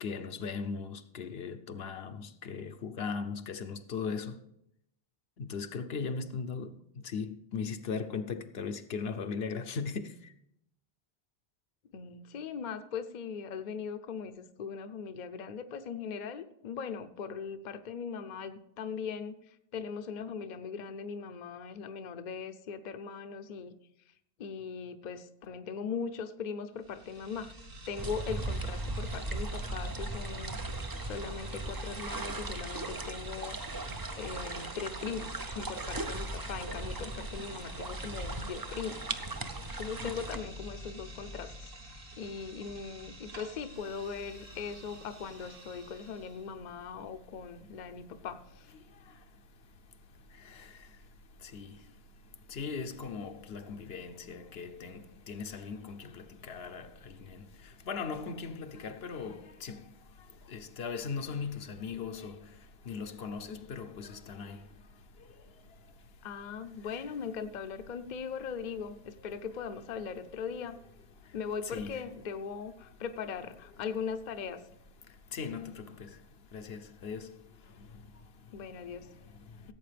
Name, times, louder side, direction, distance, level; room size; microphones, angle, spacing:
voice 1, 0.0-4.4 5.4-10.3 40.0-40.1 47.0-47.1 48.8-66.3 66.8-67.0 71.2-71.4 71.6-72.1 75.0-79.7, left 5 dB, 75° left, 0.9 m, -40 dB
voice 2, 11.9-23.7 24.4-27.5 27.9-30.6 31.0-33.6 34.2-39.0 39.8-48.7 66.2-70.8 71.3-74.6 78.5-79.1, left 6 dB, 50° left, 0.7 m, -40 dB
sound 1, 26.8-46.5, equal, 60° right, 1.6 m, -47 dB
sound 2, 28.0-40.4, right 2 dB, 25° right, 0.5 m, -38 dB
16.0 x 8.0 x 3.4 m
omnidirectional pair, 1.1 m